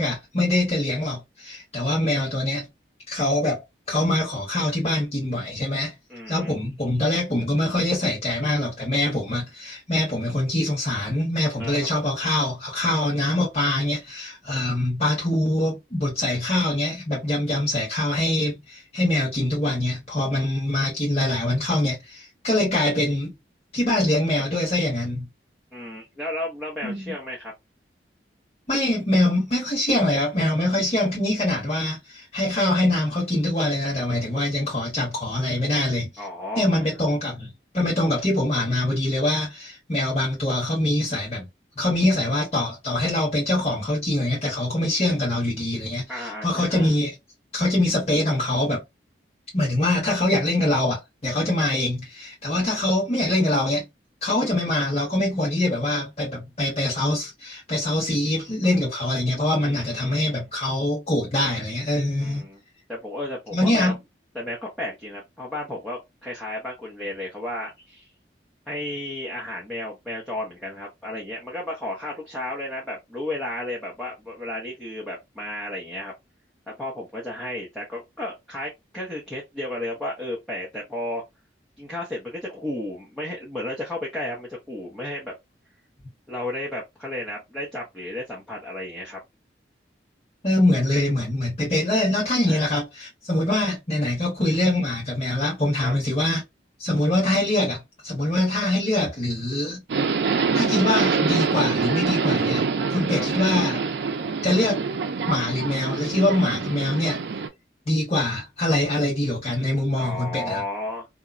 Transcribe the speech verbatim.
อ่ะไม่ได้จะเลี้ยงหรอกแต่ว่าแมวตัวเนี้ยเขาแบบเขามาขอข้าวที่บ้านกินบ่อยใช่ไหมแล้วผมผมตอนแรกผมก็ไม่ค่อยได้ใส่ใจมากหรอกแต่แม่ผมอะแม่ผมเป็นคนขี้สงสารแม่ผมก็เลยชอบเอาข้าวเอาข้าวน้ำเอาปลาเงี้ยเอ่อปลาทูบดใส่ข้าวเงี้ยแบบยำยำใส่ข้าวให้ให้แมวกินทุกวันเนี้ยพอมันมากินหลายๆวันเข้าเนี่ยก็เลยกลายเป็นที่บ้านเลี้ยงแมวด้วยซะอย่างนั้นอืมแล้วแล้วแล้วแมวเชื่องไหมครับไม่แมวไม่ค่อยเชื่องเลยครับแมวไม่ค่อยเชื่องนี่ขนาดว่าให้ข้าวให้น้ำเขากินทุกวันเลยนะแต่หมายถึงว่ายังขอจับขออะไรไม่ได้เลยเนี่ยมันไปตรงกับมันไปตรงกับที่ผมอ่านมาพอดีเลยว่าแมวบางตัวเขามีนิสัยแบบเขามีนิสัยว่าต่อต่อให้เราเป็นเจ้าของเขาจริงอะไรเงี้ยแต่เขาก็ไม่เชื่องกับเราอยู่ดีอะไรเงี้ยเพราะเขาจะมีเขาจะมีสเปซของเขาแบบหมายถึงว่าถ้าเขาอยากเล่นกับเราอ่ะเดี๋ยวเขาจะมาเองแต่ว่าถ้าเขาไม่อยากเล่นกับเราเนี้ยเขาก็จะไม่มาเราก็ไม่ควรที่จะแบบว่าไปแบบไปไปเซาไปเซาซีเล่นกับเขาอะไรเงี้ยเพราะว่ามันอาจจะทำให้แบบเขาโกรธได้อะไรเงี้ยเออแต่ผมเออแต่ผมว่าแต่แมวก็แปลกจริงนะเพราะบ้านผมก็คล้ายๆบ้านคุณเวรเลยเขาว่าให้อาหารแมวแมวจรเหมือนกันครับอะไรเงี้ยมันก็มาขอข้าวทุกเช้าเลยนะแบบรู้เวลาเลยแบบว่าเวลานี้คือแบบมาอะไรเงี้ยครับแล้วพ่อผมก็จะให้แต่ก็ก็คล้ายก็คือเคสเดียวกันเลยว่าเออแปลกแต่พอกินข้าวเสร็จมันก็จะขู่ไม่ให้เหมือนเราจะเข้าไปใกล้ครับมันจะขู่ไม่ให้แบบเราได้แบบเขาเลยนะได้จับหรือได้สัมผัสอะไรอย่างเงี้ยครับเออเหมือนเลยเหมือนเหมือนเป๊ะๆเลยแล้วถ้าอย่างนี้แหละครับสมมุติว่าไหนๆก็คุยเรื่องหมากับแมวแล้วผมถามเลยสิว่าสมมุติว่าถ้าให้เลือกอ่ะสมมุติว่าถ้าให้เลือกหรือถ้าคิดว่าดีกว่าหรือไม่ดีกว่าเนี่ยคุณเป็ดคิดว่าจะเลือกหมาหรือแมวแล้วคิดว่าหมากับแมวเนี่ยดีกว่าอะไรอะไรดีกว่ากันในมุมมองของคุณเป็ดครับ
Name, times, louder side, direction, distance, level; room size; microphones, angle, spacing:
voice 1, 0.0-2.7 3.1-3.6 3.9-5.9 6.3-23.3 23.7-25.3 26.8-27.1 28.7-36.1 36.6-37.5 37.7-41.5 41.7-47.1 47.5-48.8 49.5-53.8 54.2-62.4 63.5-64.0 90.4-96.4 96.8-99.8 100.5-103.8 104.4-104.8 105.3-107.2 107.8-110.6, left 1 dB, 35° left, 1.5 m, -24 dB
voice 2, 6.1-6.5 11.6-11.9 20.3-20.5 25.7-27.5 36.2-37.0 46.1-46.9 52.5-52.9 59.6-60.4 62.2-62.6 62.9-64.0 64.3-68.1 68.7-76.1 76.8-81.2 81.8-85.3 86.3-89.2 92.4-92.7 95.8-95.9 103.1-103.3 110.0-111.1, left 1 dB, ahead, 0.6 m, -33 dB
Subway metro underground, 99.9-107.5, right 5 dB, 70° right, 0.4 m, -25 dB
2.9 x 2.2 x 2.4 m
head